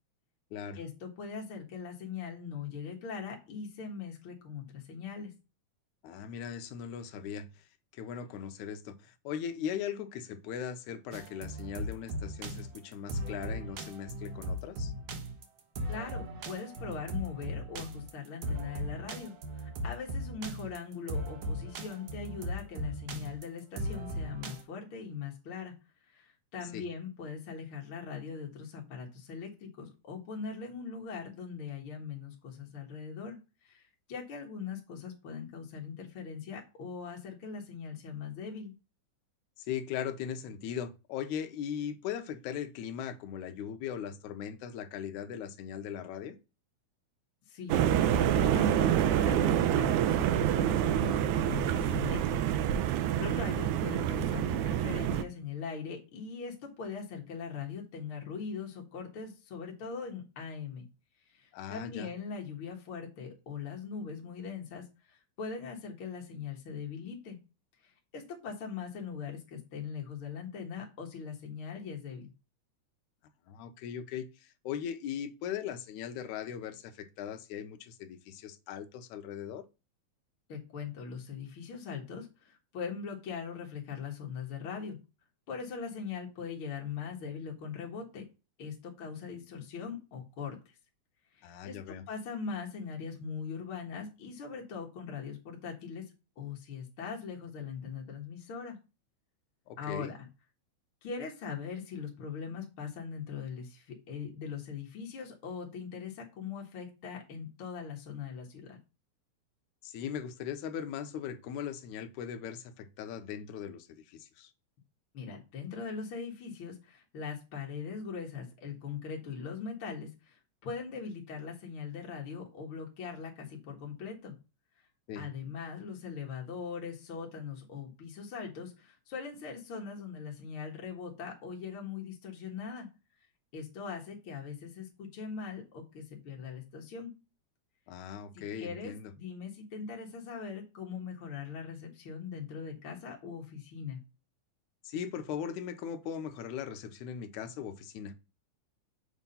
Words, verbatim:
claro. Esto puede hacer que la señal no llegue clara y se mezcle con otras señales. Ah, mira, eso no lo sabía. Qué bueno conocer esto. Oye, ¿y hay algo que se pueda hacer para que la señal de una estación se escuche más clara y no se mezcle con otras? Claro, puedes probar mover o ajustar la antena de la radio. A veces un mejor ángulo o posición te ayuda a que la señal de la estación sea más fuerte y más clara. Sí. También puedes alejar la radio de otros aparatos eléctricos o ponerla en un lugar donde haya menos cosas alrededor, ya que algunas cosas pueden causar interferencia o hacer que la señal sea más débil. Sí, claro, tiene sentido. Oye, ¿y puede afectar el clima como la lluvia o las tormentas la calidad de la señal de la radio? Sí, interferencias en el aire y esto puede hacer que la radio tenga ruidos o cortes, sobre todo en A M. Ah, ya. También la lluvia fuerte o las nubes muy densas pueden hacer que la señal se debilite. Esto pasa más en lugares que estén lejos de la antena o si la señal ya es débil. Ah, ok, ok. Oye, ¿y puede la señal de radio verse afectada si hay muchos edificios altos alrededor? Te cuento, los edificios altos pueden bloquear o reflejar las ondas de radio. Por eso la señal puede llegar más débil o con rebote. Esto causa distorsión o cortes. Ah, ya Esto veo. pasa más en áreas muy urbanas y sobre todo con radios portátiles o si estás lejos de la antena transmisora. Ok. Ahora, ¿quieres saber si los problemas pasan dentro del edifi- eh, de los edificios o te interesa cómo afecta en toda la zona de la ciudad? Sí, me gustaría saber más sobre cómo la señal puede verse afectada dentro de los edificios. Mira, dentro de los edificios, las paredes gruesas, el concreto y los metales pueden debilitar la señal de radio o bloquearla casi por completo. Sí. Además, los elevadores, sótanos o pisos altos suelen ser zonas donde la señal rebota o llega muy distorsionada. Esto hace que a veces se escuche mal o que se pierda la estación. Ah, ok, Si quieres, entiendo. dime si te interesa saber cómo mejorar la recepción dentro de casa u oficina. Sí, por favor, dime cómo puedo mejorar la recepción en mi casa u oficina.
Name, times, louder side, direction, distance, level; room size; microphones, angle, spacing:
voice 1, 0.7-5.3 15.9-25.7 26.0-38.7 47.5-47.8 48.1-60.8 61.2-67.4 67.8-72.3 80.5-85.0 85.5-88.3 88.6-90.8 91.3-98.8 99.8-100.3 101.0-108.8 115.1-124.4 125.2-132.9 133.5-137.1 138.3-144.0, left 6 dB, 50° left, 2.0 m, -41 dB
voice 2, 6.0-7.6 7.9-14.9 26.7-26.8 39.6-46.4 61.5-62.1 73.5-79.6 91.4-92.0 99.7-100.1 109.8-114.5 125.1-125.2 137.9-139.1 144.8-148.1, left 8 dB, 80° left, 2.1 m, -39 dB
sound 1, 11.1-24.6, equal, 60° right, 1.4 m, -37 dB
sound 2, 47.7-55.2, right 10 dB, 80° right, 2.0 m, -27 dB
6.6 x 3.6 x 5.4 m
omnidirectional pair, 3.5 m